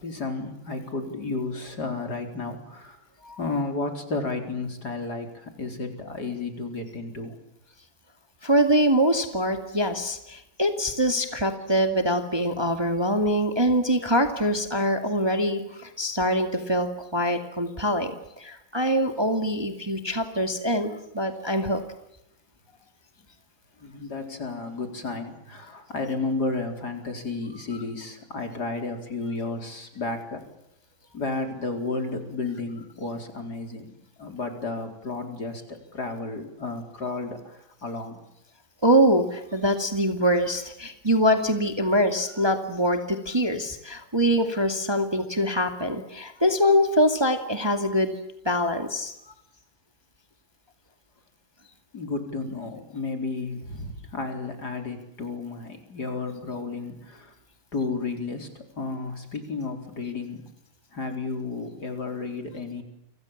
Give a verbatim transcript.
Some I could use uh, right now. Uh, what's the writing style like? Is it easy to get into? For the most part, yes. It's descriptive without being overwhelming, and the characters are already starting to feel quite compelling. I'm only a few chapters in, but I'm hooked. That's a good sign. I remember a fantasy series I tried a few years back where the world building was amazing, but the plot just crawled, uh, crawled along. Oh, that's the worst. You want to be immersed, not bored to tears, waiting for something to happen. This one feels like it has a good balance. Good to know. Maybe I'll add it to my ever growling to read list. Uh, speaking of reading, have you ever read any?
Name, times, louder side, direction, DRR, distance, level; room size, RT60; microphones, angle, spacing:
voice 1, 0.0-3.0 3.4-7.4 20.9-21.0 23.8-30.4 31.1-38.2 51.9-57.3 57.7-60.4 60.9-62.8, left 3 dB, 50° left, 5 dB, 4.8 m, -32 dB
voice 2, 8.4-21.8 38.8-48.1 48.4-49.3, equal, 15° right, 6 dB, 2.2 m, -24 dB
30.0 x 25.5 x 7.4 m, 0.82 s
omnidirectional pair, 2.2 m